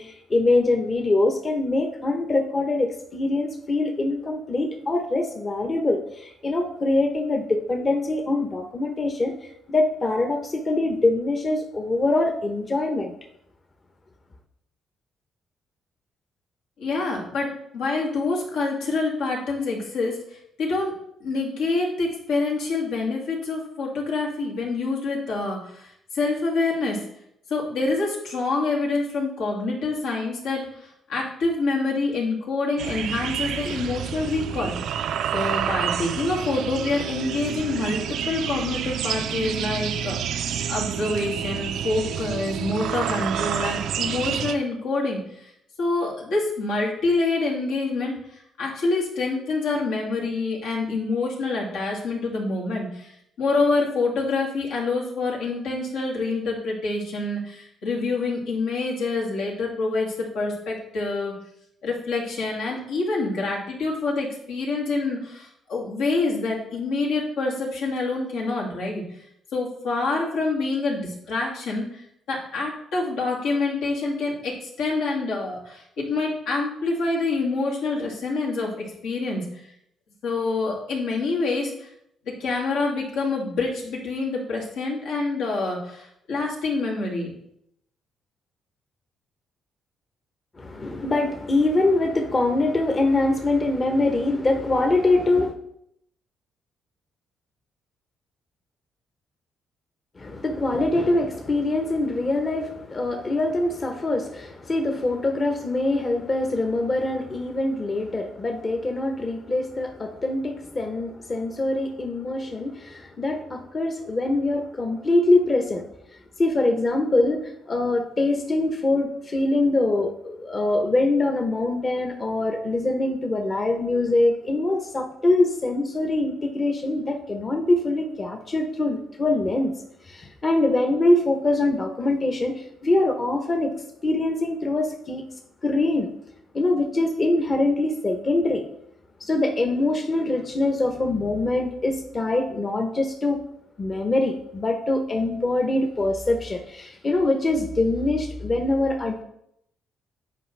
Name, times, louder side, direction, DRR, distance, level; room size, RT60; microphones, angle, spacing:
voice 1, 0.0-9.3 9.7-13.1 90.6-95.5 100.2-115.9 116.4-129.7 130.1-133.7 134.0-135.2 135.6-136.1 136.5-138.6 139.2-143.4 143.8-149.2, left 2 dB, 35° left, 4 dB, 0.8 m, -23 dB
voice 2, 16.8-20.9 21.2-27.0 27.5-35.0 35.3-45.5 45.8-48.1 48.6-61.3 61.8-69.0 69.5-72.0 72.3-78.7 79.0-79.5 80.2-81.9 82.4-87.3, left 3 dB, 90° left, -3 dB, 2.2 m, -26 dB
sound 1, 32.8-44.6, right 9 dB, 75° right, 0.4 m, -29 dB
8.4 x 4.6 x 3.3 m, 0.75 s
cardioid pair, 90°, 0 cm